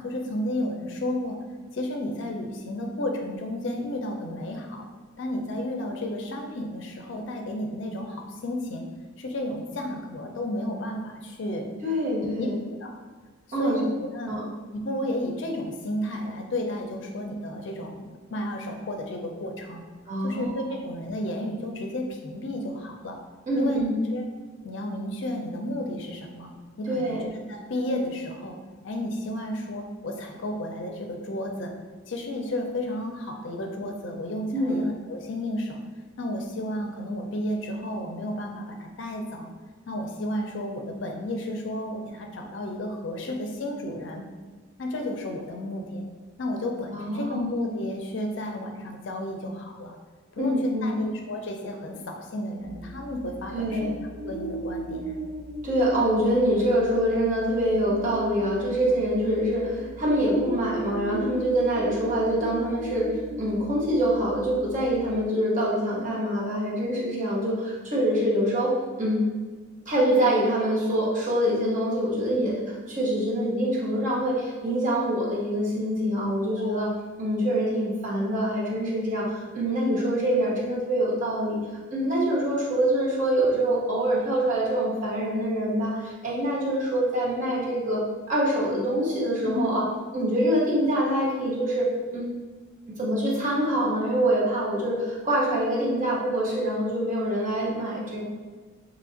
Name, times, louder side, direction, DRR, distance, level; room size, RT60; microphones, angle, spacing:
voice 1, 0.0-1.4 1.7-4.9 5.2-8.9 9.2-11.7 12.4-12.5 12.8-13.0 13.5-14.4 14.7-19.8 20.2-23.2 23.5-23.8 24.1-24.3 24.6-26.5 26.8-28.5 28.8-31.7 32.1-35.8 36.2-39.5 39.9-44.3 44.8-46.0 46.4-49.9 50.3-53.9 54.2-55.2 72.3-72.5 76.5-76.7 89.4-89.7, left 1 dB, 60° left, 2 dB, 0.5 m, -32 dB
voice 2, 11.8-12.5 13.5-13.8 14.2-14.4 20.1-20.5 23.5-24.0 26.8-27.2 34.5-34.8 46.9-47.5 50.4-51.0 53.5-54.0 55.6-69.3 69.9-72.5 72.9-81.6 81.9-89.9 90.1-92.3 93.0-98.2, right 1 dB, 40° right, -5 dB, 0.8 m, -25 dB
sound 1, 52.6-65.2, right 2 dB, 85° right, 1.3 m, -37 dB
3.0 x 2.4 x 3.8 m, 1.4 s
head